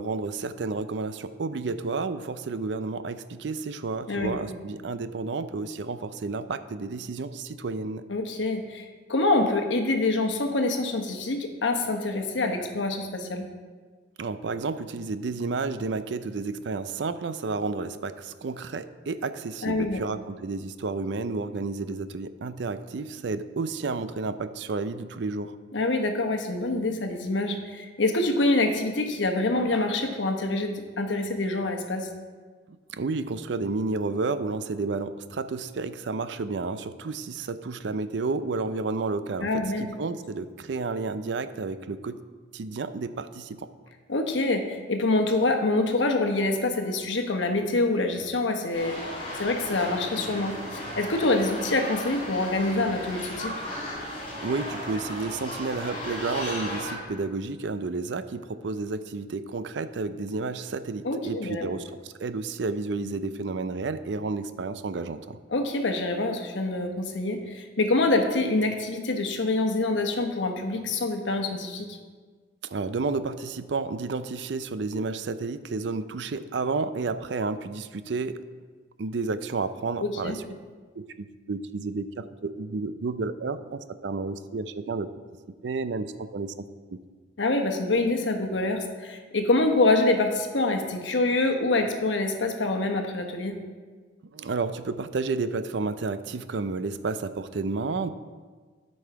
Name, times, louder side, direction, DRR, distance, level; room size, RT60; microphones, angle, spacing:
voice 1, 0.0-8.1 14.2-25.6 32.9-42.2 42.5-43.7 54.4-65.4 72.6-78.4 79.0-80.4 81.0-85.2 85.6-86.5 86.9-87.0 94.3-98.1, right 3 dB, 70° right, 12 dB, 0.5 m, -31 dB
voice 2, 4.1-4.4 8.1-13.5 19.6-20.0 25.7-32.1 39.4-39.9 44.1-49.0 49.3-53.5 61.0-61.7 65.5-72.0 80.0-80.4 87.4-93.6, left 2 dB, 85° left, 4 dB, 1.0 m, -26 dB
sound 1, 48.7-56.9, left 1 dB, 30° left, 3.2 m, -35 dB
12.0 x 5.4 x 4.6 m, 1.5 s
head